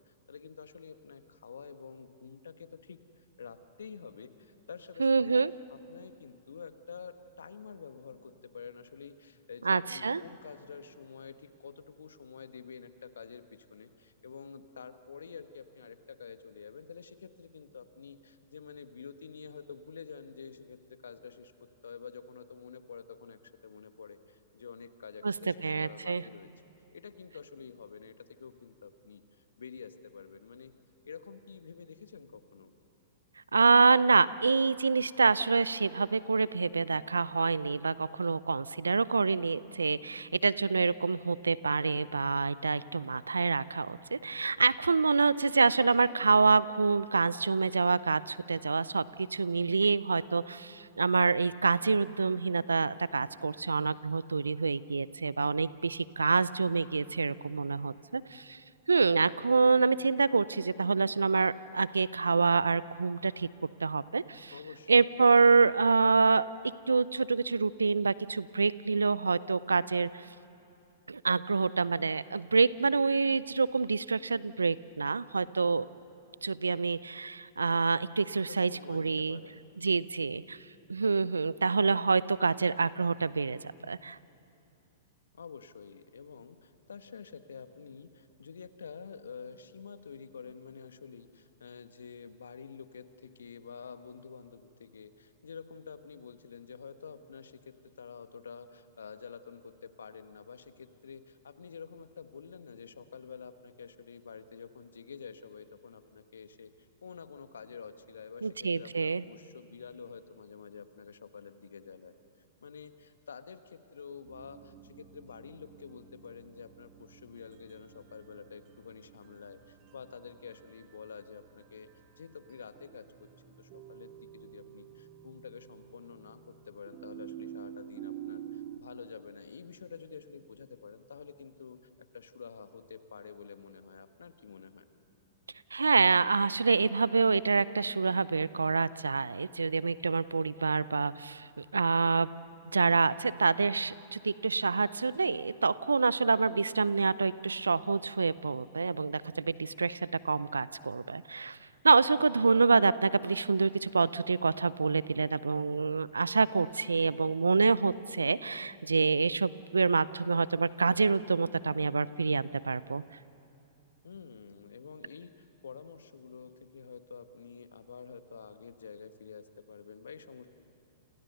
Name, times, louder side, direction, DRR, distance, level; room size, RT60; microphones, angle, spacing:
voice 1, 0.0-5.4 5.7-21.5 21.8-26.5 26.9-30.7 31.0-32.7 64.5-65.1 78.5-79.7 85.3-106.7 107.0-112.1 112.6-121.9 122.2-131.8 132.1-134.9 164.0-170.5, left 6 dB, 75° left, 10 dB, 1.4 m, -48 dB
voice 2, 5.0-5.5 9.6-10.2 25.2-25.3 25.6-26.2 33.5-49.0 49.3-58.6 58.9-63.5 63.8-64.5 64.9-66.5 66.9-70.1 71.1-75.9 76.4-79.4 79.8-80.6 80.9-83.6 83.9-84.2 108.4-109.2 135.7-142.3 142.7-151.6 151.8-163.0, right 4 dB, 85° right, 19 dB, 0.6 m, -27 dB
sound 1, 114.3-128.8, right 10 dB, 45° right, 2.0 m, -49 dB
29.0 x 27.5 x 6.8 m, 2.8 s
figure-of-eight pair, 110°, 0 cm